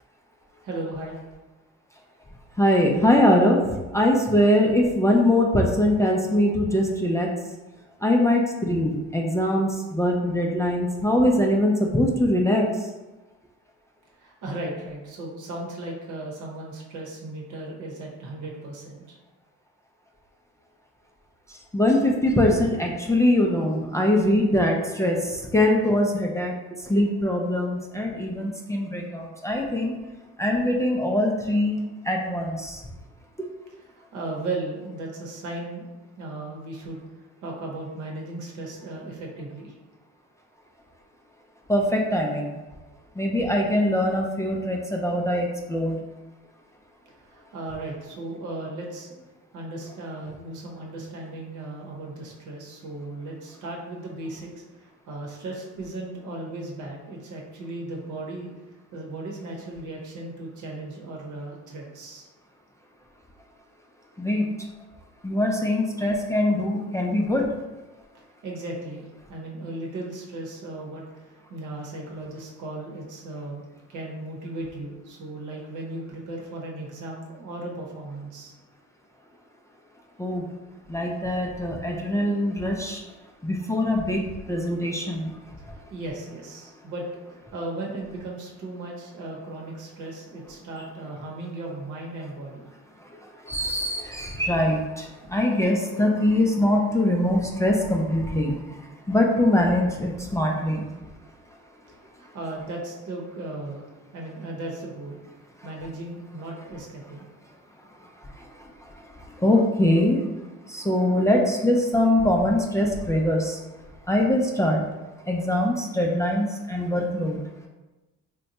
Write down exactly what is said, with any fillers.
Hello, hi. Hi, hi Arav. I swear if one more person tells me to just relax, I might scream. Exams, work, deadlines, how is anyone supposed to relax? Ah, Right, right. So sounds like uh, someone's stress meter is at one hundred percent. one hundred fifty percent actually, you know, I read that stress can cause headache, sleep problems, and even skin breakouts. I think I'm getting all three at once. Uh, well, that's a sign uh, we should talk about managing stress uh, effectively. Perfect timing. Maybe I can learn a few tricks about I explode. Uh, right. So uh, let's underst- uh, do some understanding uh, about the stress. So let's start with the basics. Uh, stress isn't always bad. It's actually the body, the body's natural reaction to challenge or uh, threats. Wait, you are saying stress can do can be good? Exactly. I mean, a little stress, uh, what uh, psychologists call it's uh, can motivate you. So, like when you prepare for an exam or a performance. Oh, like that uh, adrenaline rush before a big presentation. Yes, yes. But uh, when it becomes too much uh, chronic stress, it start uh, harming your mind and body. Right. I guess the key is not to remove stress completely, but to manage it smartly. Uh, that's the, uh, I mean, uh, that's the goal. Managing, not escaping. Okay, so let's list some common stress triggers. I will start exams, deadlines, and workload.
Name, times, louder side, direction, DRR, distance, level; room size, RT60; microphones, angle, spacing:
voice 1, 0.6-1.2 14.2-19.2 33.9-35.8 36.2-37.1 37.4-39.7 47.3-49.1 49.5-58.5 58.9-62.3 68.4-78.5 85.9-87.0 87.3-92.7 101.9-103.8 104.1-105.2 105.6-107.3, right 2 dB, 75° right, -2 dB, 0.9 m, -36 dB
voice 2, 2.6-3.6 3.9-7.3 8.0-12.6 21.7-26.5 26.9-30.0 30.4-31.8 32.1-32.8 41.7-42.6 43.2-46.0 64.2-64.4 65.2-67.5 80.2-80.4 80.9-83.0 83.4-84.2 84.5-85.3 93.5-95.1 95.3-98.5 99.1-100.8 109.4-110.2 110.7-113.6 114.1-114.8 115.3-117.4, left 1 dB, 10° left, -1 dB, 0.4 m, -22 dB
2.6 x 2.2 x 4.0 m, 1.1 s
cardioid pair, 90°, 30 cm